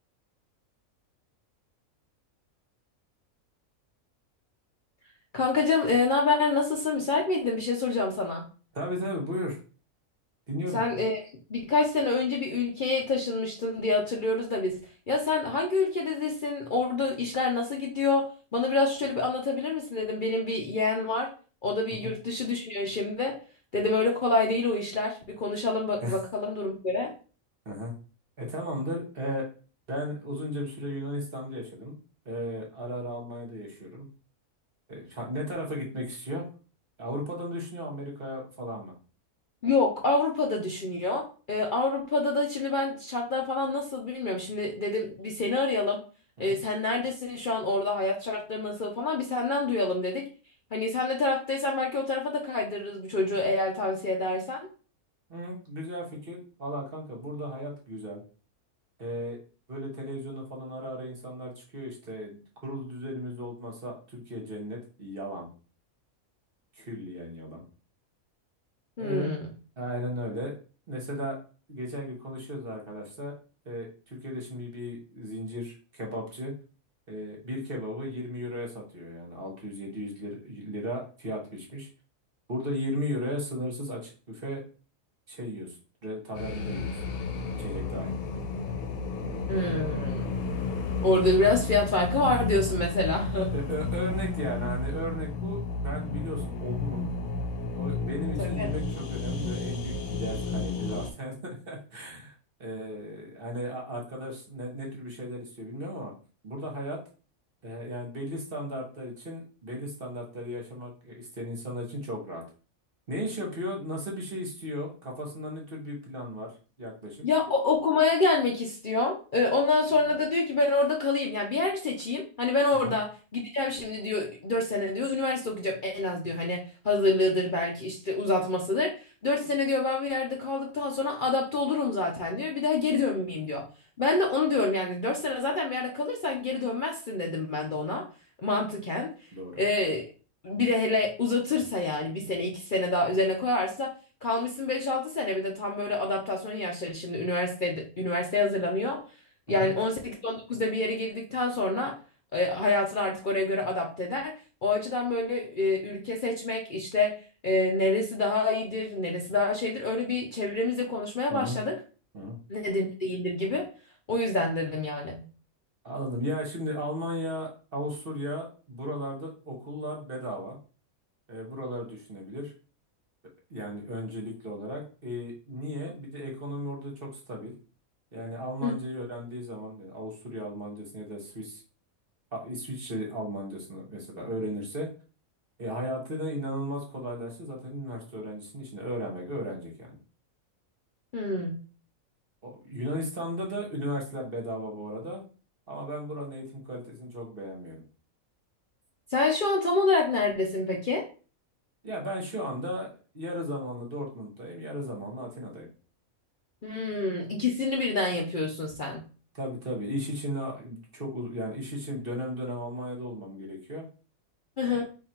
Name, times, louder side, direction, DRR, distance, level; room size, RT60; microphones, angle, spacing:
voice 1, 5.3-8.4 10.7-11.2 11.5-21.3 21.6-23.4 23.7-27.1 39.6-46.0 46.4-50.3 50.7-54.6 69.0-69.5 89.5-90.3 91.0-93.5 98.4-98.7 117.2-133.6 134.0-138.0 138.4-139.1 139.6-140.0 140.4-143.9 144.2-149.0 149.5-152.0 152.3-154.3 154.6-161.8 162.5-163.6 164.1-165.3 178.6-178.7 191.1-191.6 199.1-201.1 206.6-209.0 214.6-214.8, left 3 dB, 45° left, 0 dB, 0.7 m, -27 dB
voice 2, 8.7-9.6 10.5-10.8 22.0-22.1 26.0-26.2 27.6-27.9 28.4-29.5 29.9-32.0 32.2-34.1 34.9-36.5 37.0-38.9 46.4-46.6 55.3-58.2 59.0-59.4 59.7-65.5 66.8-67.6 69.0-69.3 69.8-70.6 70.9-71.4 71.7-73.4 73.7-76.5 77.1-81.9 82.5-84.6 85.3-85.8 86.0-86.9 87.6-88.1 93.5-97.1 97.7-102.3 102.6-106.1 106.4-107.0 107.6-112.4 113.1-116.5 116.8-117.2 120.0-120.1 122.8-122.9 139.3-139.6 149.5-149.7 161.3-161.6 162.1-162.3 165.8-170.6 171.3-172.5 173.5-177.5 178.1-181.6 182.3-184.9 185.6-190.0 192.4-195.2 195.7-197.8 201.8-205.7 209.3-213.9 214.6-214.8, equal, 45° right, 0 dB, 1.2 m, -35 dB
sound 1, 86.3-101.1, left 3 dB, 75° left, 1.1 m, -32 dB
4.0 x 2.7 x 4.4 m, 0.36 s
omnidirectional pair, 1.5 m